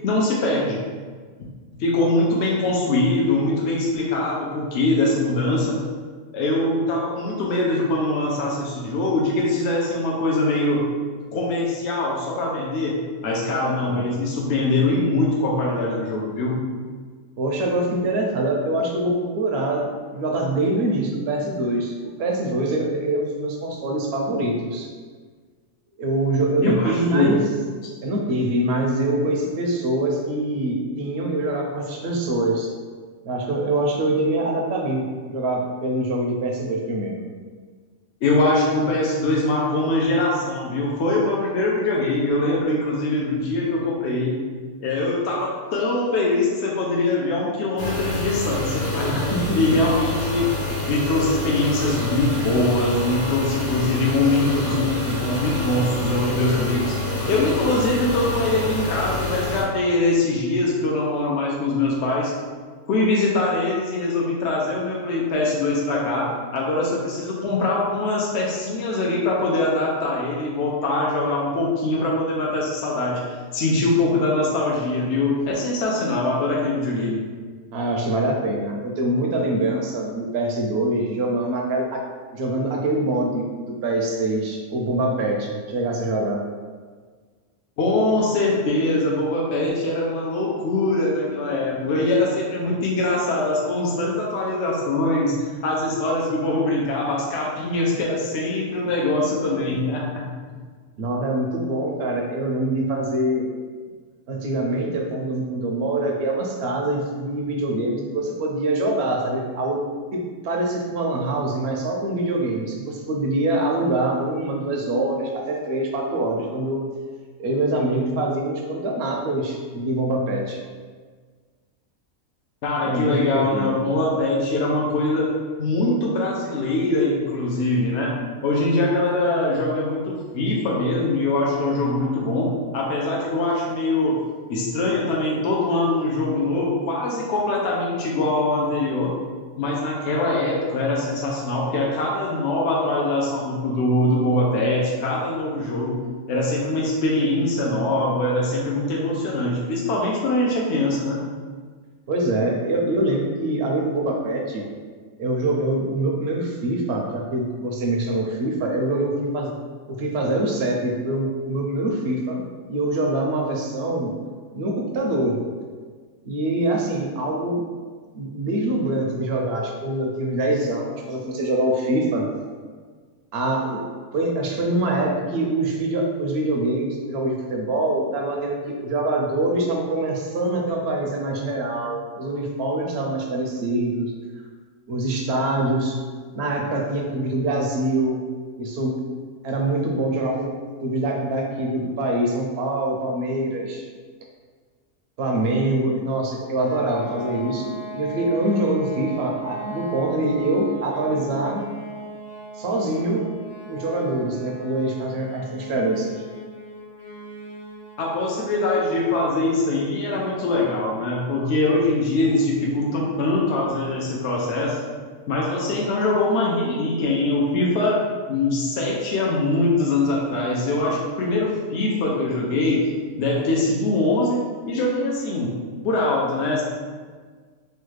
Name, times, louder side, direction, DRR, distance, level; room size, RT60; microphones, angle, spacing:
voice 1, 0.0-0.8 1.8-5.8 6.3-10.8 11.3-13.0 13.2-16.6 26.6-27.3 38.2-44.4 44.8-49.2 49.6-50.5 50.9-56.9 57.3-62.3 62.9-73.2 73.5-77.2 87.8-95.4 95.6-100.3 122.6-125.3 125.6-128.1 128.4-134.2 134.5-139.1 139.6-146.0 146.3-151.2 208.0-214.8 215.3-218.0 218.3-222.9 223.2-225.5 225.8-226.6, left 2 dB, 65° left, -3 dB, 0.7 m, -22 dB
voice 2, 17.4-19.9 20.1-24.9 26.0-27.4 28.0-32.7 33.3-37.2 49.3-49.8 77.7-82.0 82.3-86.4 101.0-103.5 104.3-109.8 110.1-116.8 117.4-120.6 122.8-123.9 152.1-154.6 155.2-159.5 159.9-162.4 162.7-164.1 164.5-165.4 166.2-167.6 168.1-172.3 173.3-173.8 174.1-184.1 184.9-186.0 186.3-188.2 188.6-188.9 189.4-190.5 190.8-193.8 195.2-201.6 202.6-203.3 203.7-206.2, right 1 dB, 65° right, 0 dB, 0.6 m, -24 dB
sound 1, 47.8-59.6, left 2 dB, 40° left, 0.8 m, -27 dB
sound 2, 196.6-209.4, right 1 dB, 85° left, 0.3 m, -38 dB
3.1 x 2.3 x 3.1 m, 1.5 s
omnidirectional pair, 1.5 m